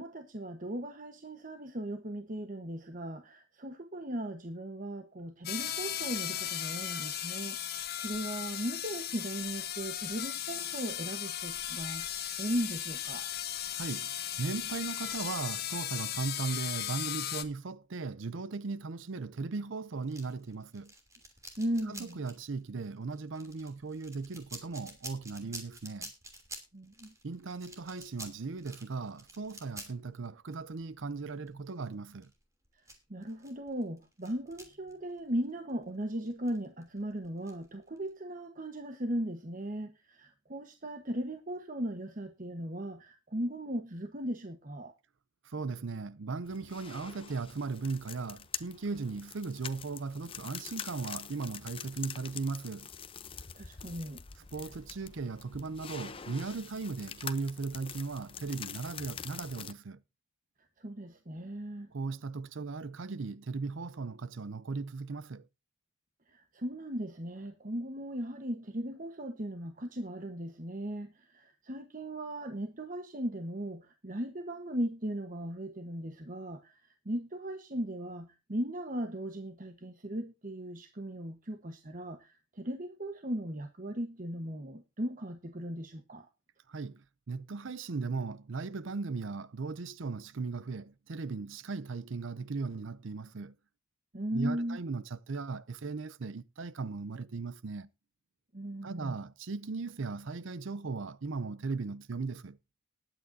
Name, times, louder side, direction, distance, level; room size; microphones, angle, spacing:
voice 1, 0.0-13.3 21.6-22.2 26.7-27.1 33.1-44.9 53.5-54.2 60.8-61.9 66.3-86.3 94.1-94.8 98.5-99.2, right 1 dB, 40° right, 1.2 m, -37 dB
sound 1, 5.5-17.4, left 11 dB, 45° left, 1.5 m, -36 dB
voice 2, 13.7-14.1 14.4-20.9 21.9-26.1 27.2-32.3 45.4-52.9 54.5-60.0 61.9-65.5 86.7-93.5 94.3-97.9 98.8-102.6, right 4 dB, 60° right, 0.6 m, -37 dB
sound 2, 20.0-35.4 35.7-35.8 36.3-38.1, right 2 dB, 15° right, 2.9 m, -49 dB
sound 3, 46.5-59.7, left 7 dB, 25° left, 0.7 m, -45 dB
20.0 x 9.0 x 2.7 m
head